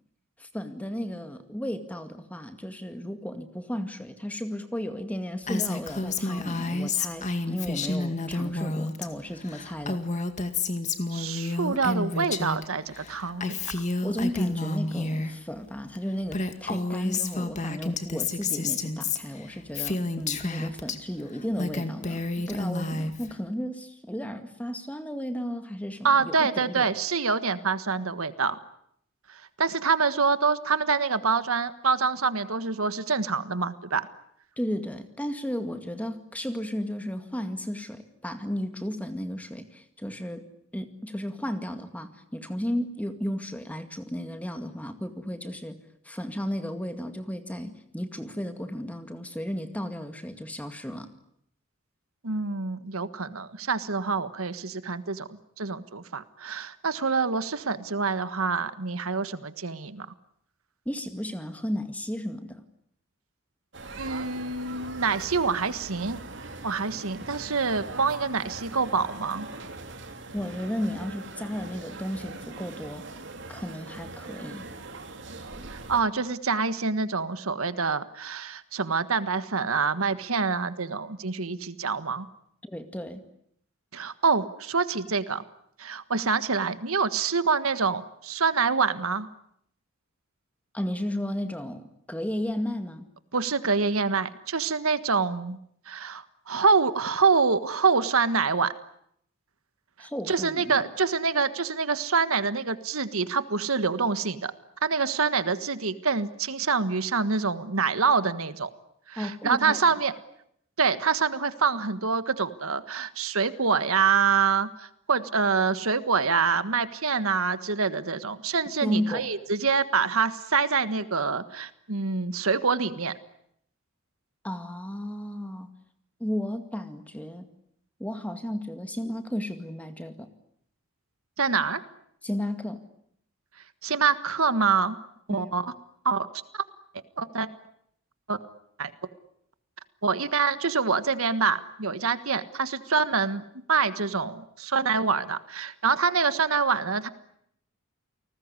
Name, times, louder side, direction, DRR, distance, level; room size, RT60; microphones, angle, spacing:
voice 1, 0.4-10.0 14.0-26.9 34.6-40.5 40.7-45.8 46.0-51.1 60.9-62.6 70.3-73.0 73.5-74.7 82.6-83.2 90.7-93.1 100.0-100.8 109.2-109.8 118.8-119.3 124.4-125.7 126.2-127.5 128.0-130.3 132.2-132.8 135.3-135.5, equal, 5° left, 8 dB, 2.1 m, -34 dB
Female speech woman speaking, 5.5-9.1 9.3-12.6 12.9-15.3 16.0-16.1 16.3-21.0 21.4-23.3, left 3 dB, 35° left, 2.1 m, -30 dB
voice 2, 11.1-13.6 26.0-28.6 29.3-34.1 52.2-60.1 64.0-66.2 66.6-69.5 75.7-82.3 83.9-85.4 85.8-89.3 93.3-95.6 95.9-98.7 100.0-104.5 104.8-108.7 109.1-110.1 110.8-123.1 131.4-131.8 133.8-135.0 135.3-135.6 136.0-136.3 136.5-136.6 137.2-137.5 138.3-138.4 138.8-138.9 140.0-143.4 143.7-147.1, right 5 dB, 85° right, 13 dB, 1.5 m, -26 dB
Jemaa el Fna, 63.7-76.0, right 3 dB, 55° right, 2.9 m, -41 dB
29.5 x 19.5 x 9.8 m, 0.71 s
head